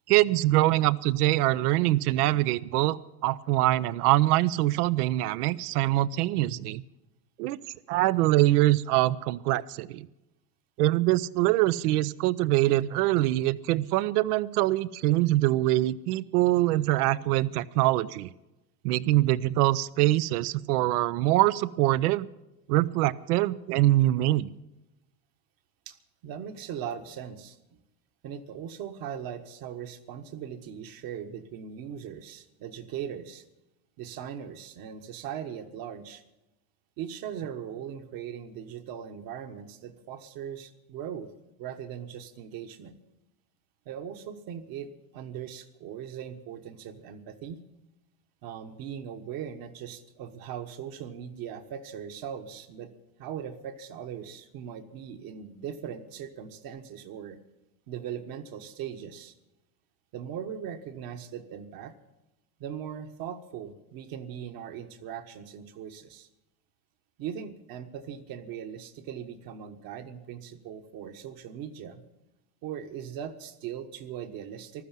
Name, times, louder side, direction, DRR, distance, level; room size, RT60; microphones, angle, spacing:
voice 1, 0.1-6.8 7.4-7.6 7.9-10.1 10.8-18.3 18.8-22.3 22.7-24.5, right 16 dB, 80° right, 19 dB, 0.7 m, -24 dB
voice 2, 26.2-27.8 28.2-33.4 34.0-36.2 37.0-41.3 41.6-43.0 43.8-47.6 48.4-52.9 53.2-57.4 57.9-59.3 60.1-61.9 62.6-66.3 67.2-72.0 72.6-74.8, right 8 dB, 50° right, 8 dB, 1.4 m, -39 dB
15.0 x 12.0 x 7.4 m, 0.97 s
supercardioid pair, 125°, 45 cm